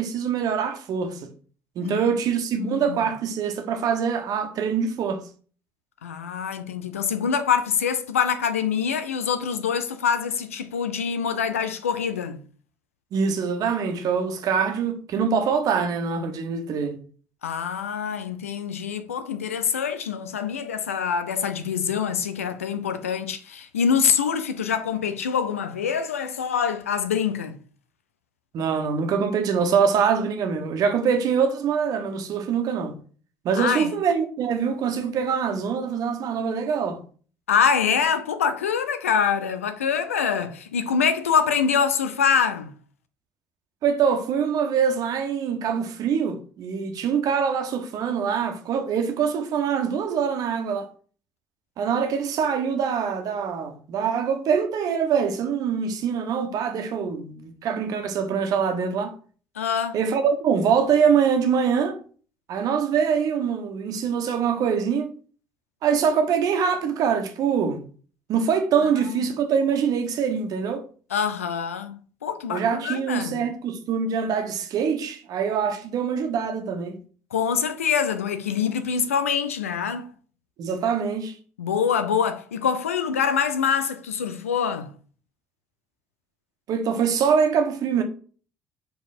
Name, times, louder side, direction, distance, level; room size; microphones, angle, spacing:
voice 1, 0.0-1.3 1.7-5.2 13.1-17.0 28.5-32.9 33.4-37.0 43.8-50.9 51.8-59.1 59.9-62.0 62.5-65.1 65.8-67.8 68.3-70.8 72.5-77.0 80.6-81.3 86.7-88.0, right 6 dB, 60° right, 1.2 m, -24 dB
voice 2, 1.8-2.2 2.5-3.0 6.0-12.4 17.4-27.5 33.6-33.9 37.5-42.7 59.6-60.0 69.0-69.3 71.1-71.9 72.2-73.4 77.3-80.1 81.6-84.9, left 7 dB, 90° left, 0.6 m, -25 dB
5.2 x 4.5 x 4.3 m
hypercardioid pair, 55°, 7 cm